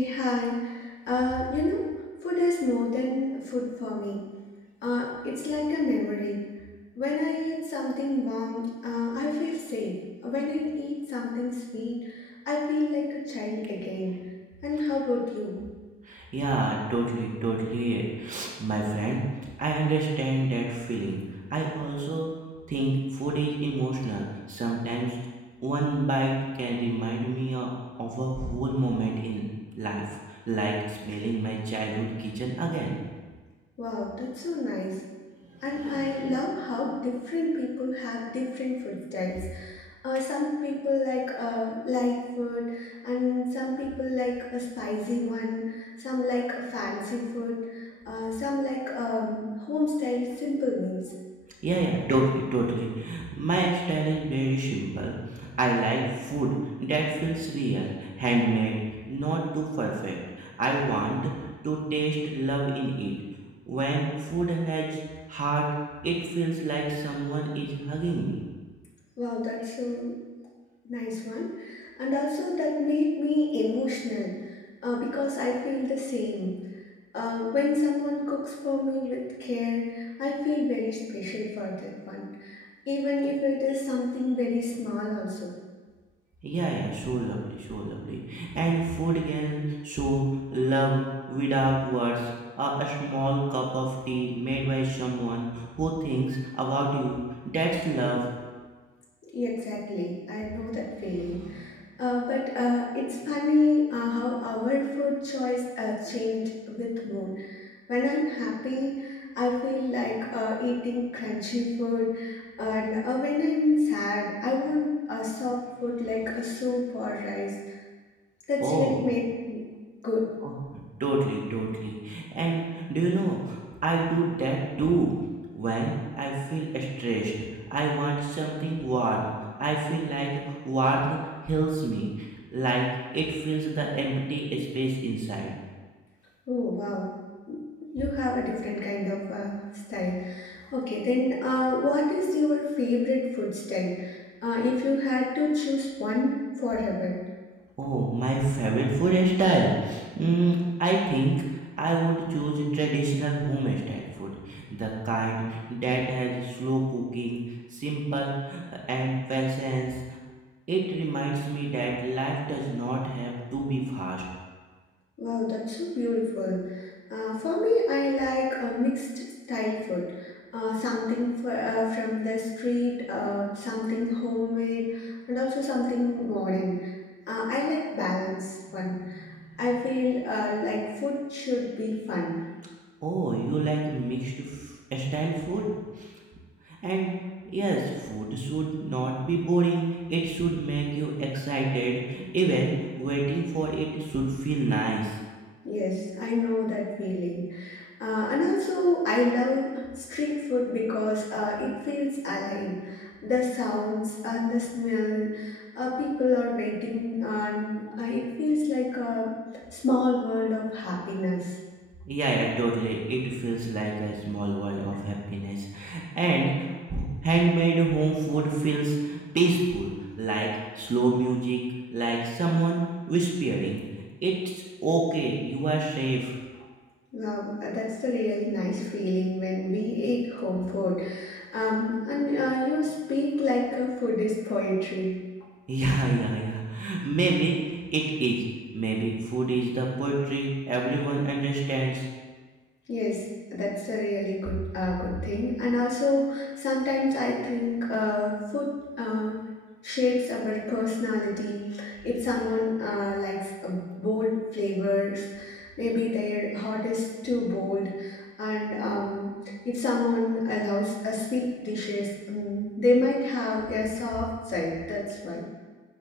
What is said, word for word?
Hi, uh, you know, food is more than food for me. Uh, it's like a memory. When I eat something warm, uh, I feel safe. When I eat something sweet, I feel like a child again. And how about you? Yeah, totally, totally, my friend. I understand that feeling. I also think food is emotional. Sometimes one bite can remind me of, of a whole moment in life, like smelling my childhood kitchen again. Wow, that's so nice. And I love how different people have different food styles. Uh, some people like uh, light food, and some people like a spicy one. Some like a fancy food. Uh, some like um, home style simple meals. Yeah, yeah, totally, totally. My style is very simple. I like food that feels real, handmade, not too perfect. I want to taste love in it. When food has heart, it feels like someone is hugging me. Wow, that's a nice one. And also that made me emotional uh, because I feel the same. Uh, when someone cooks for me with care, I feel very special for that one, even if it is something very small also. Yeah, yeah, so lovely, so lovely. And food can show love without words. A, a small cup of tea made by someone who thinks about you. That's love. Exactly, I know that feeling. Uh, but uh, it's funny uh, how our food choice uh, changed with mood. When I'm happy, I feel like uh, eating crunchy food, and uh, when I'm sad, I want a soft food like a soup or rice. That's really Oh, made me good. oh, totally, totally. And do you know, I do that too. When I feel stressed, I want something warm. I feel like warmth heals me, like it fills the empty space inside. Oh wow, you have a different kind of uh, style. Okay, then uh, what is your favorite food style? Uh, if you had to choose one forever. Oh, my favorite food style. Mm, I think I would choose traditional home style food, the kind that has slow cooking, simple and patience. It reminds me that life does not have to be fast. Wow, that's so beautiful. Uh, for me, I like a mixed style food. Uh, something for, uh, from the street, uh, something homemade, and also something modern. Uh, I like balance one. I feel uh, like food should be fun. Oh, you like mixed f- style food? And yes, food should not be boring. It should make you excited. Even waiting for it should feel nice. Yes, I know that feeling. Uh, and also, I love street food because uh, it feels alive. The sounds and the smell, uh, people are waiting, and uh, it feels like a small world of happiness. Yeah, yeah, totally. It feels like a small world of happiness. And handmade home food feels peaceful, like slow music, like someone whispering. It's okay, you are safe. Wow, uh, that's a real nice feeling when we eat home food. Um, and uh, you speak like a food is poetry. Yeah, yeah, yeah. Maybe it is. Maybe food is the poetry everyone understands. Yes, that's a really good uh, good thing. And also, sometimes I think uh, food uh, shapes our personality. If someone uh, likes uh, bold flavors, maybe their heart is too bold. And um, if someone allows a sweet dishes, um, they might have a soft side. That's why.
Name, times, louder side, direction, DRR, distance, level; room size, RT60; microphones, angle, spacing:
voice 1, 0.0-1.9 2.2-4.2 4.8-6.4 7.0-9.9 10.2-14.2 14.6-15.6 33.8-35.0 35.6-51.1 69.2-70.1 70.8-76.6 77.1-85.5 99.3-117.8 118.5-119.2 119.5-119.6 120.0-120.3 136.5-137.1 137.5-137.6 137.9-139.6 139.9-147.2 165.2-177.0 177.3-182.4 195.6-209.3 209.7-211.6 227.1-235.2 242.9-243.2 243.5-249.4 249.8-265.4, left 2 dB, 60° left, -5 dB, 1.8 m, -28 dB
voice 2, 16.1-19.2 19.6-21.2 21.5-22.3 22.7-25.2 25.6-27.7 28.0-29.5 29.7-30.0 30.3-33.0 35.5-36.6 51.6-61.3 61.6-63.1 63.7-65.0 65.3-65.7 66.0-68.3 86.4-91.0 91.3-92.3 92.6-98.2 101.2-101.7 118.6-119.0 120.4-120.5 121.0-125.1 125.5-129.3 129.6-131.2 131.4-132.9 133.1-135.5 147.8-157.4 157.7-160.2 160.7-164.2 179.2-179.4 183.0-185.7 186.0-186.1 186.7-187.1 187.5-195.1 212.0-220.5 220.7-221.6 221.9-222.8 223.1-223.8 224.2-226.3 235.7-242.1, right 2 dB, 40° right, -1 dB, 1.1 m, -28 dB
10.0 x 4.0 x 2.3 m, 1.3 s
cardioid pair, 90°, 20 cm